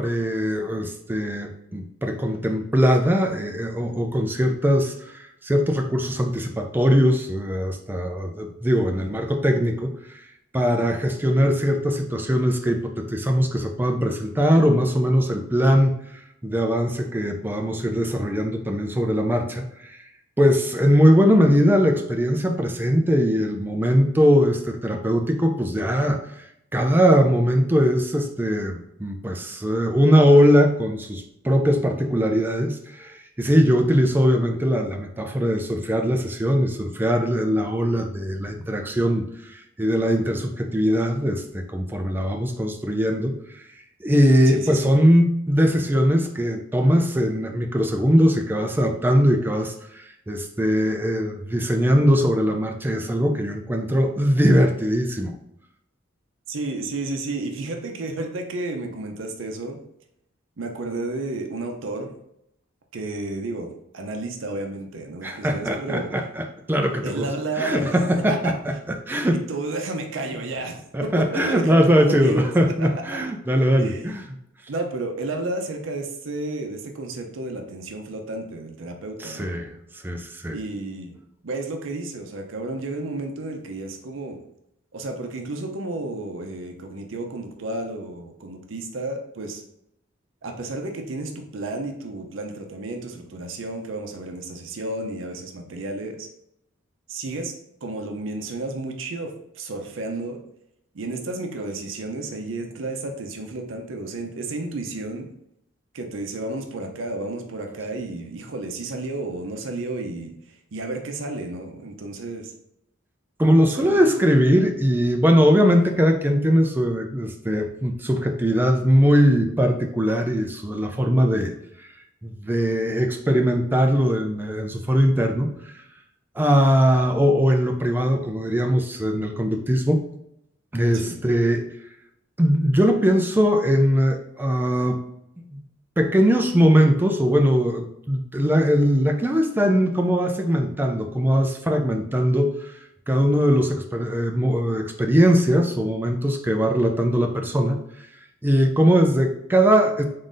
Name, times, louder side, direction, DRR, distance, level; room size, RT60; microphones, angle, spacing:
voice 1, 0.0-10.2 10.5-20.0 20.4-26.3 26.7-43.6 44.0-55.4 65.2-67.3 67.6-68.5 69.1-69.4 70.9-73.9 79.2-79.7 80.0-80.6 113.4-121.5 121.8-121.9 122.2-125.5 126.4-130.0 130.7-131.6 132.4-135.0 135.4-135.6 136.0-142.7 143.1-147.8 148.4-150.0, equal, 10° right, 3 dB, 0.4 m, -20 dB
voice 2, 8.9-9.3 37.9-38.1 44.5-45.0 56.5-59.8 60.6-62.1 62.9-66.1 67.0-68.0 68.3-68.5 69.3-72.4 72.8-72.9 73.8-74.1 74.7-79.6 80.5-81.2 81.4-84.4 84.9-89.6 90.4-96.3 97.1-97.5 97.8-100.4 100.9-105.3 105.9-112.5 113.6-114.2 130.9-131.2, right 2 dB, 75° right, 3 dB, 0.6 m, -32 dB
3.8 x 3.7 x 2.6 m, 0.79 s
head